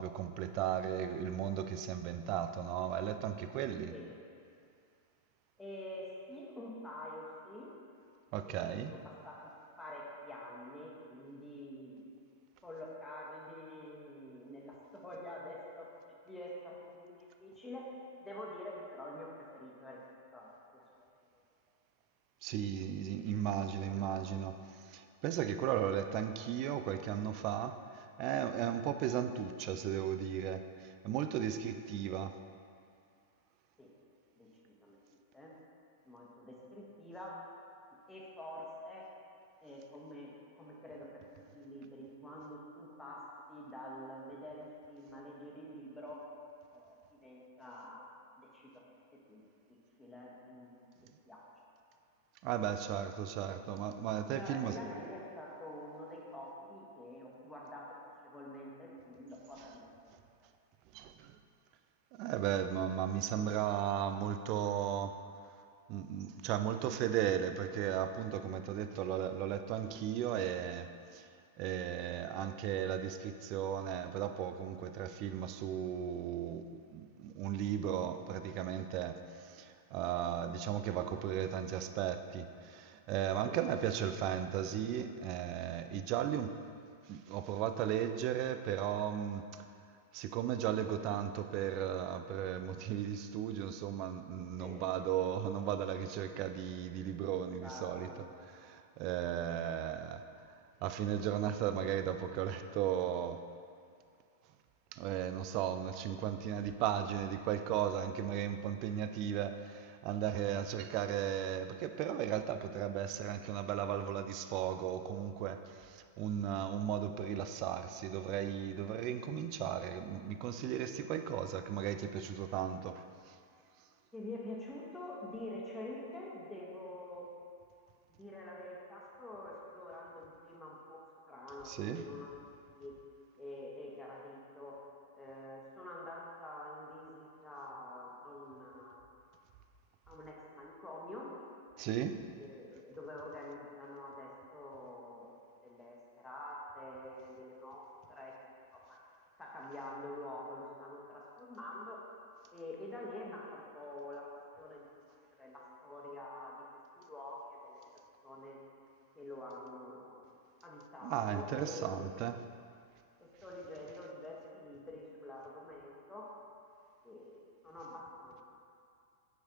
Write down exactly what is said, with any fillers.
per completare il mondo che si è inventato, no? Hai letto anche quelli? Sì. E sì, un paio sì, Ok. perché sono passati parecchi anni, quindi collocarli nella storia adesso mi resta più difficile. Devo dire che però il mio preferito è rimasto assolutamente Sì, sì, immagino, immagino. Pensa che quello l'ho letta anch'io qualche anno fa. È, è un po' pesantuccia, se devo dire. È molto descrittiva. sì, decisamente, molto descrittiva e forse, eh, come, come credo per tutti i libri, quando tu passi dal vedere il film a leggere il libro, eh, diventa decisamente più difficile, mm, che piace. Ah beh, certo, certo. Ma, ma a te il film... Probabilmente è stato uno dei pochi che ho guardato piacevolmente il film dopo aver letto il libro. Eh beh, ma, ma mi sembra molto, mm, mm, cioè molto fedele perché appunto come ti ho detto l'ho l'ho letto anch'io e, e anche la descrizione, poi dopo comunque tre film su un libro praticamente eh, diciamo che va a coprire tanti aspetti. Eh, ma anche a me piace il fantasy, eh, i gialli un- ho provato a leggere, però mh, siccome già leggo tanto per, eh, per motivi di studio, insomma, mh, non Sì, vado, non vado alla ricerca di, di libroni di chiaro. solito. Eh, a fine giornata, magari dopo che ho letto, eh, non so, una cinquantina di pagine di qualcosa, anche magari un po' impegnative, andare a cercare, perché però in realtà potrebbe essere anche una bella valvola di sfogo o comunque un, un modo per rilassarsi. Dovrei, dovrei ricominciare. Mi consiglieresti qualcosa che magari ti è piaciuto tanto? Che mi è piaciuto di recente, devo dire la verità, sto esplorando un tema un po' strano Sì? che non a tutti è, è gradito. Eh, sono andata in visita a un, a un ex manicomio Sì? eh, dove organizzano adesso delle serate, delle mostre, insomma, sta cambiando il luogo, lo stanno trasformando e, e da lì è nata un po' la passione di conoscere la storia di questi luoghi e delle persone che lo hanno Ah, abitato e, interessante. e sto leggendo diversi libri sull'argomento che sono abbastanza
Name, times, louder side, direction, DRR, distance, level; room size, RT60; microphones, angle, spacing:
voice 1, 0.0-4.0 8.3-8.9 22.4-24.6 24.8-32.4 52.4-54.8 60.9-61.4 62.2-65.2 65.9-71.3 71.6-86.5 87.1-89.5 90.1-98.1 98.5-100.2 100.8-103.5 104.9-123.4 131.6-132.1 141.8-142.2 161.0-162.4, right 10 dB, 40° right, 9 dB, 0.3 m, -36 dB
voice 2, 5.6-7.7 8.4-12.0 12.6-15.9 16.2-17.9 18.2-20.0 20.3-20.8 23.8-24.4 33.8-33.9 34.3-35.0 35.3-35.6 36.0-37.4 37.9-39.1 39.6-46.3 46.7-48.1 48.4-48.8 49.1-49.4 50.0-51.4 53.4-53.6 54.0-58.0 58.2-60.1 83.4-83.6 94.6-95.1 97.6-98.3 124.1-127.3 128.2-132.5 132.8-133.0 133.4-134.8 135.1-139.0 140.1-141.3 142.4-145.3 145.6-148.3 148.7-149.0 149.4-152.0 152.5-154.3 154.5-154.9 155.4-156.6 157.0-157.8 158.2-158.6 159.1-160.1 160.6-162.1 163.2-166.3 167.0-168.4, left 1 dB, 10° left, -5 dB, 1.3 m, -47 dB
9.1 x 4.8 x 2.9 m, 2.4 s
figure-of-eight pair, 95°, 0 cm